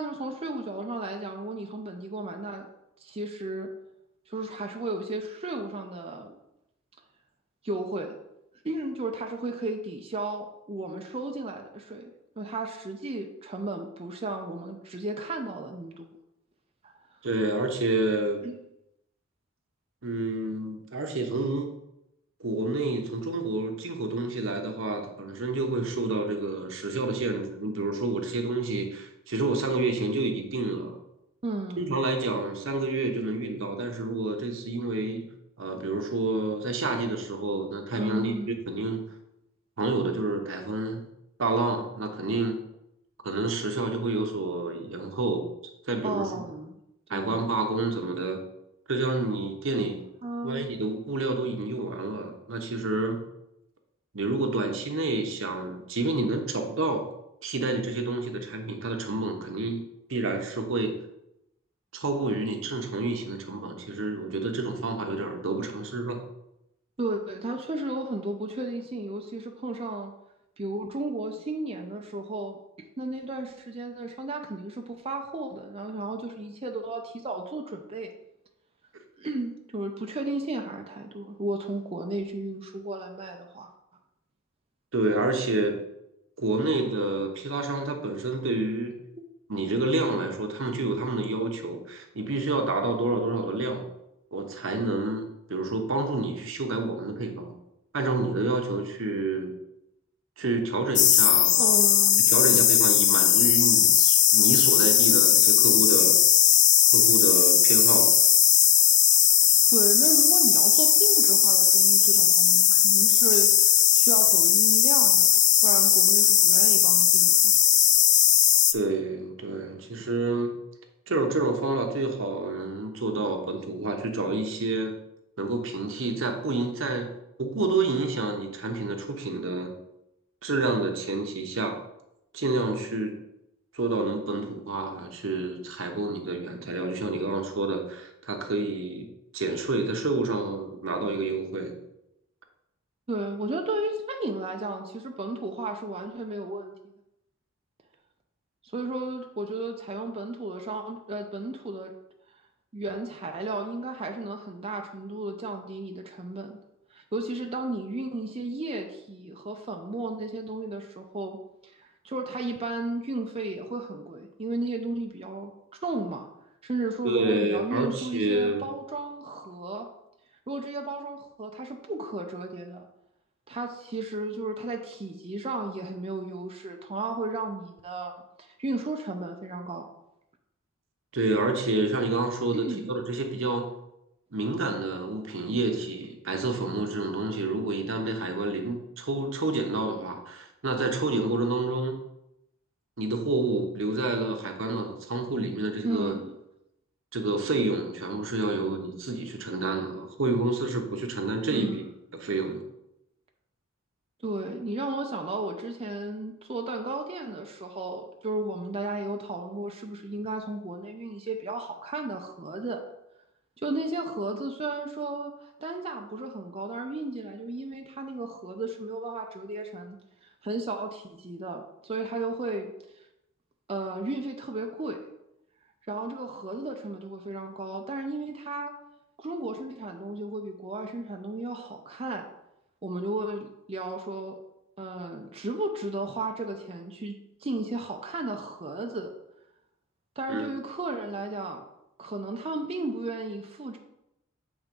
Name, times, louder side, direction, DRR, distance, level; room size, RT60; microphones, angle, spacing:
voice 1, 0.0-2.7 3.0-3.7 4.3-6.4 7.6-8.1 8.6-12.1 12.4-16.1 16.8-16.9 18.4-18.6 31.4-31.8 38.0-38.5 46.0-46.8 47.1-47.4 50.2-50.7 67.0-70.1 70.6-72.6 73.0-78.1 79.2-83.7 89.1-89.2 101.6-102.7 109.7-117.6 120.0-120.1 143.1-146.8 148.6-151.9 152.7-156.6 156.9-161.4 161.6-166.3 166.6-169.9 170.5-172.9 173.5-178.1 178.6-179.9 182.5-182.9 195.8-196.4 198.4-198.6 201.5-201.8 204.2-212.8 213.6-222.7 223.7-225.0 225.9-228.7 229.2-232.3 232.8-234.4 234.8-239.1 240.2-241.6 242.0-243.8, right 2 dB, 30° right, 3 dB, 0.6 m, -34 dB
voice 2, 17.2-18.4 20.0-21.7 22.4-31.0 31.8-35.2 35.6-39.0 39.8-41.0 41.4-42.6 43.2-45.5 45.9-46.4 47.1-48.4 48.9-50.0 50.4-53.2 54.1-57.1 57.4-59.8 60.1-61.0 61.9-66.2 84.9-85.8 86.4-88.9 89.5-93.8 94.3-97.6 97.9-99.6 100.4-101.6 102.3-106.2 106.9-108.1 118.7-120.6 121.1-124.9 125.4-127.1 127.4-129.7 130.4-131.8 132.3-133.2 133.7-139.1 139.3-141.8 167.0-168.7 181.1-183.7 184.3-192.0 193.0-196.2 197.1-201.9 202.1-202.6 240.3-240.5, right 2 dB, 75° right, 5 dB, 0.9 m, -29 dB
sound 1, 101.0-118.7, left 11 dB, 40° left, 0.4 m, -18 dB
7.3 x 3.6 x 5.2 m, 0.83 s
head